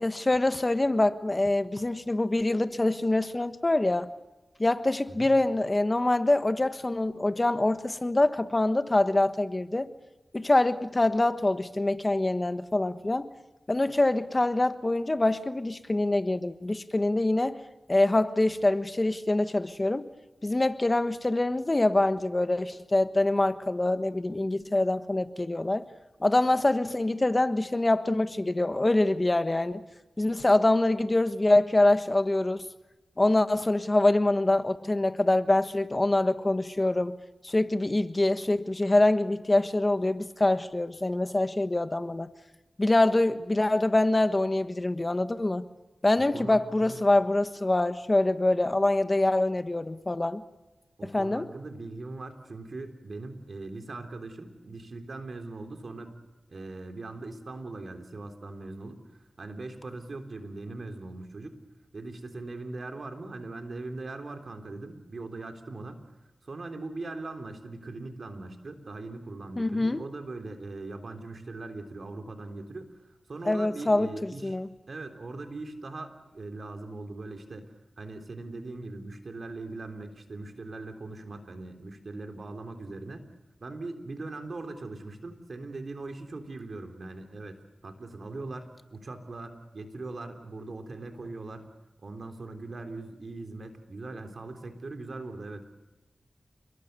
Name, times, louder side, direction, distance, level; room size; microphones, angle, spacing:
voice 1, 0.0-4.1 4.6-9.9 10.3-13.3 13.7-17.6 17.9-20.1 20.4-25.8 26.2-29.8 30.2-32.7 33.2-37.2 37.4-42.3 42.8-45.6 46.0-50.4 51.0-51.5 69.6-70.0 73.5-74.1 74.4-74.7, left 2 dB, 30° left, 1.3 m, -25 dB
voice 2, 46.2-47.0 51.0-56.2 56.5-61.6 61.9-66.0 66.4-74.6 74.9-77.6 78.0-83.3 83.6-91.7 92.0-95.6, right 2 dB, 65° right, 3.5 m, -40 dB
29.5 x 21.5 x 6.8 m
cardioid pair, 55°, 0 cm